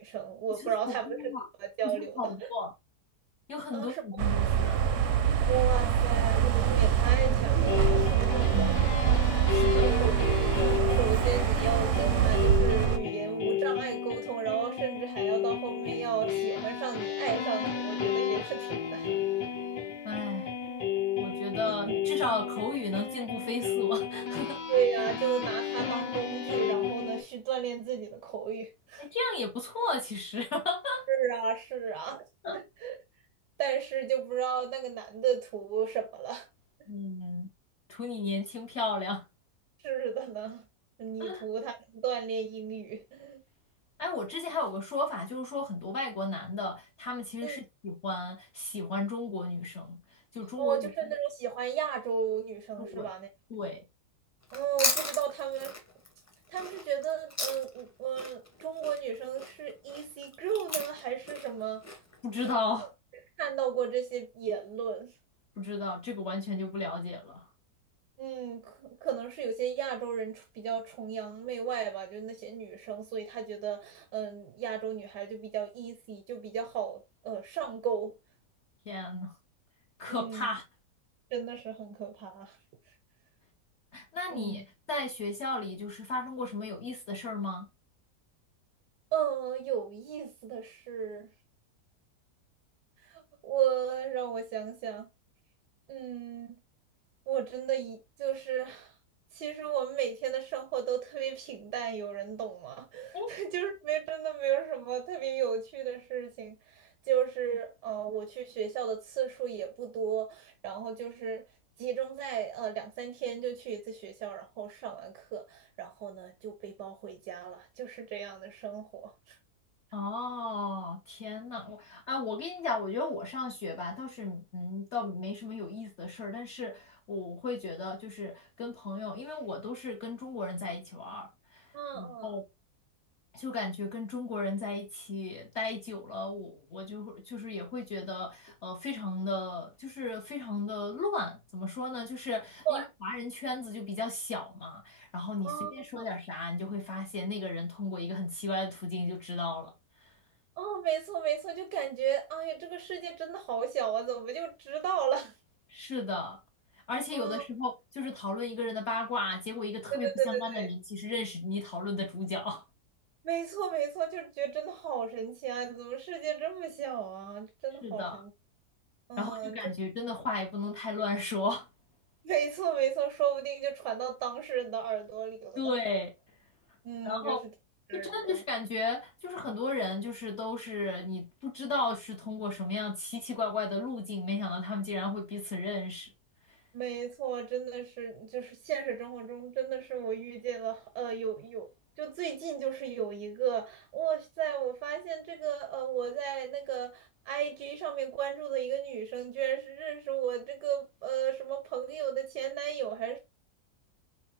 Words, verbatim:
生，我不知道他们是怎么我交流的。跑过，有很多什么故事。哇塞，这个也太强了！首先你要跟他就是语言无障碍沟通，然后甚至还要到后面要喜欢上你、爱上你，我觉得也是挺难。哎，我觉得至少口语能进步飞速。对呀、啊，就拿它当工具，然后呢去锻炼自己的口语。这样也不错，其实。是啊，是啊。但是就不知道那个男的图什么了。嗯，图你年轻漂亮。是的呢，你图他锻炼英语。哎，我之前还有个说法，就是说很多外国男的，他们其实是喜欢、嗯、喜欢中国女生，就中国女生、哦、就是那种喜欢亚洲女生是吧？那对。哦，不知道他们，他们是觉得，嗯、呃、嗯，中国女生是 easy girl 呢，还是什么？不知道。看到过这些言论。不知道，这个完全就不了解了。嗯，可可能是有些亚洲人比较崇洋媚外吧，就那些女生，所以他觉得，嗯，亚洲女孩就比较 easy， 就比较好，呃，上钩。天呐，可怕、嗯！真的是很可怕。那你在学校里就是发生过什么有意思的事儿吗？呃，有意思的事，我让我想想，嗯。我真的一就是，其实我们每天的生活都特别平淡，有人懂吗？就是没真的没有什么特别有趣的事情，就是呃我去学校的次数也不多，然后就是集中在呃两三天就去一次学校，然后上完课，然后呢就背包回家了，就是这样的生活。哦，天呐，我啊，我跟你讲，我觉得我上学吧，倒是嗯，倒没什么有意思的事儿，但是我会觉得就是跟朋友，因为我都是跟中国人在一起玩儿，然嗯后就感觉跟中国人在一起待久了，我我就会就是也会觉得呃非常的就是非常的乱，怎么说呢？就是因为华人圈子就比较小嘛，然后你随便说点啥，你就会发现那个人通过一个很奇怪的途径就知道了。哦，没错没错，就感觉哎呀，这个世界真的好小啊，怎么就知道了？是的，而且有的时候就是讨论一个人的八卦，结果一个特别不对对对对对。相干的人其实认识你讨论的主角。没错没错，就是觉得真的好神奇啊！怎么世界这么小啊？真的是的，好神奇。然后就嗯，感觉真的话也不能太乱说。没错没错，说不定就传到当事人的耳朵里了呢。对，然嗯，就是后挺就真的就是人的。感觉，就是很多人就是都是你不知道是通过什么样奇奇怪怪的路径，没想到他们竟然会彼此认识。没错，真的是，就是现实生活中真的是我遇见了，呃，有有，就最近就是有一个，哇塞，我发现这个，呃，我在那个 I G 上面关注的一个女生，居然是认识我这个呃什么朋友的前男友，还是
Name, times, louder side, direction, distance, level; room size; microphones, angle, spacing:
voice 1, 0.0-1.3 1.6-2.5 3.7-4.0 5.5-8.1 9.7-10.3 10.5-19.1 21.6-21.9 24.7-29.1 31.1-33.0 33.6-36.5 39.8-40.6 41.0-43.4 47.4-47.6 50.6-53.3 54.5-55.8 56.5-61.8 63.4-65.1 68.2-78.1 80.1-80.5 81.3-82.6 84.3-84.6 89.1-91.3 93.0-95.1 95.9-96.6 97.3-98.9 99.3-111.4 111.8-119.4 131.7-132.4 142.7-142.8 145.4-146.1 150.6-155.3 157.1-157.4 159.9-160.7 163.2-168.3 169.1-169.6 172.2-175.7 176.8-177.4 177.9-178.4 186.7-191.7 192.0-203.2, right 9 dB, 90° right, 1.3 m, -34 dB
voice 2, 0.6-1.5 1.8-2.7 3.5-4.8 8.5-8.8 9.5-9.9 20.0-20.5 21.2-24.6 29.0-31.1 32.4-32.6 36.9-37.5 37.9-39.2 41.2-41.4 44.0-50.9 52.8-53.1 53.5-53.8 62.2-62.9 65.6-67.4 78.9-79.3 80.0-80.6 83.9-87.7 103.1-103.3 119.9-132.4 133.3-149.7 150.0-150.1 155.7-156.4 156.9-162.6 167.8-168.2 169.2-171.7 175.6-176.1 177.0-177.4 177.9-186.1, left 3 dB, 60° left, 0.8 m, -35 dB
llegada coches, 4.2-13.0, right 9 dB, 65° right, 0.7 m, -25 dB
sound 1, 7.5-27.2, left 9 dB, 85° left, 1.6 m, -32 dB
Chewing mastication, 54.4-57.9 58.2-62.5, left 2 dB, 15° left, 0.5 m, -35 dB
5.6 x 2.1 x 4.3 m
omnidirectional pair, 1.8 m